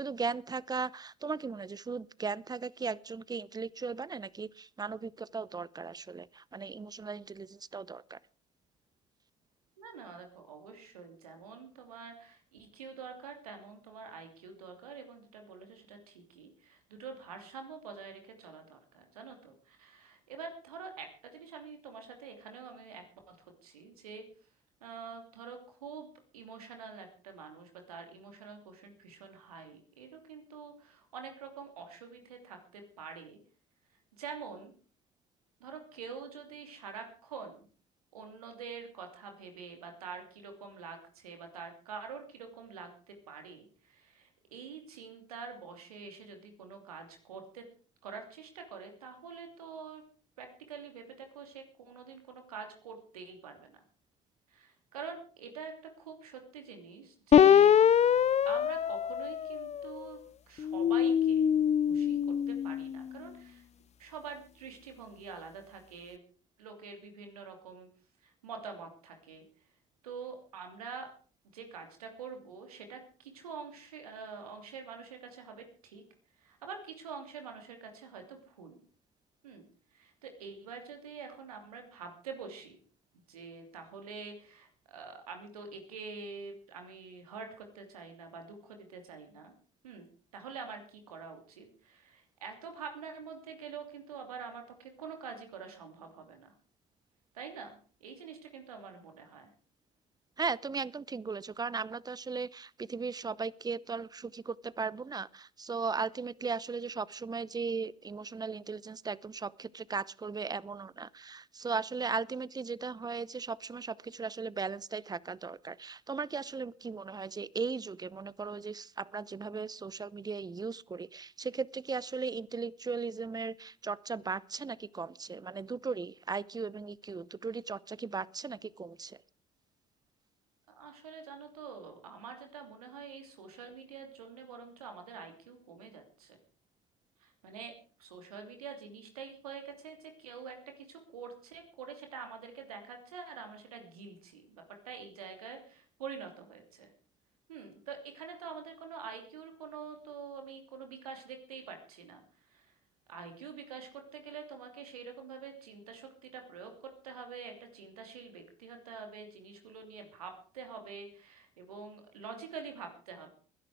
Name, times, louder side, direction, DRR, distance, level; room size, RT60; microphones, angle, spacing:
voice 1, 0.0-8.2 100.4-129.2, right 4 dB, 20° right, 22 dB, 0.7 m, -37 dB
voice 2, 9.8-24.2 24.8-26.1 26.3-33.4 34.1-34.7 35.6-37.7 38.1-47.7 48.0-50.0 50.4-53.8 54.5-57.7 58.4-60.2 60.5-61.5 61.9-62.2 62.5-63.7 64.0-66.2 66.6-67.9 68.2-69.4 70.0-71.1 71.5-76.0 76.4-78.8 79.4-79.7 79.9-82.8 83.3-89.5 89.8-90.1 90.3-96.5 97.3-99.5 130.7-136.4 137.2-137.7 138.0-146.9 147.5-152.7 153.1-163.3, right 5 dB, 85° right, 5 dB, 2.9 m, -46 dB
sound 1, 57.3-60.0 60.6-63.1, left 9 dB, 35° left, 0.6 m, -24 dB
21.0 x 11.0 x 4.8 m, 0.40 s
hypercardioid pair, 55°, 18 cm